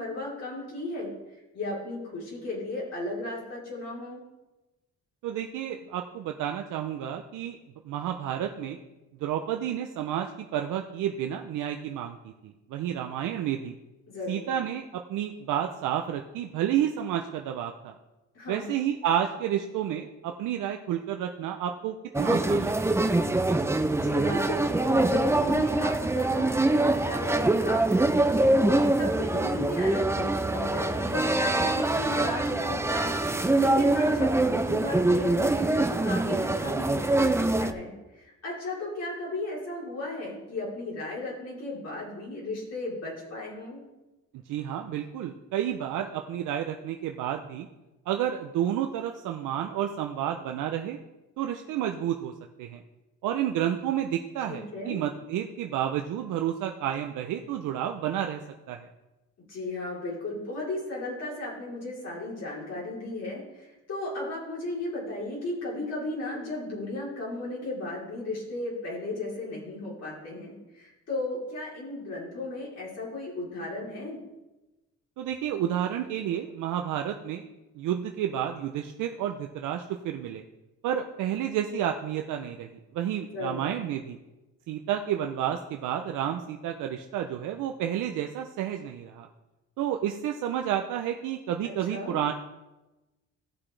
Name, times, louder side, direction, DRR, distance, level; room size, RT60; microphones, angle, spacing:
voice 1, 0.0-4.2 14.1-14.5 18.3-18.8 23.9-28.6 29.0-33.1 33.5-43.8 54.5-55.0 59.5-74.2 83.3-83.7 91.6-92.2, left 2 dB, 55° left, -6 dB, 3.6 m, -35 dB
voice 2, 5.2-7.6 7.8-8.8 9.2-10.3 10.5-12.2 12.4-13.7 14.3-17.9 18.5-23.1 44.5-47.7 48.1-51.0 51.4-52.3 52.6-52.8 53.2-58.4 58.7-58.9 75.2-77.5 77.7-80.4 80.8-84.2 84.7-89.3 89.8-92.3, right 10 dB, 85° right, 4 dB, 0.7 m, -30 dB
sound 1, 22.1-37.7, right 2 dB, 10° right, 0.6 m, -24 dB
16.0 x 6.0 x 3.3 m, 1.0 s
cardioid pair, 90°, 30 cm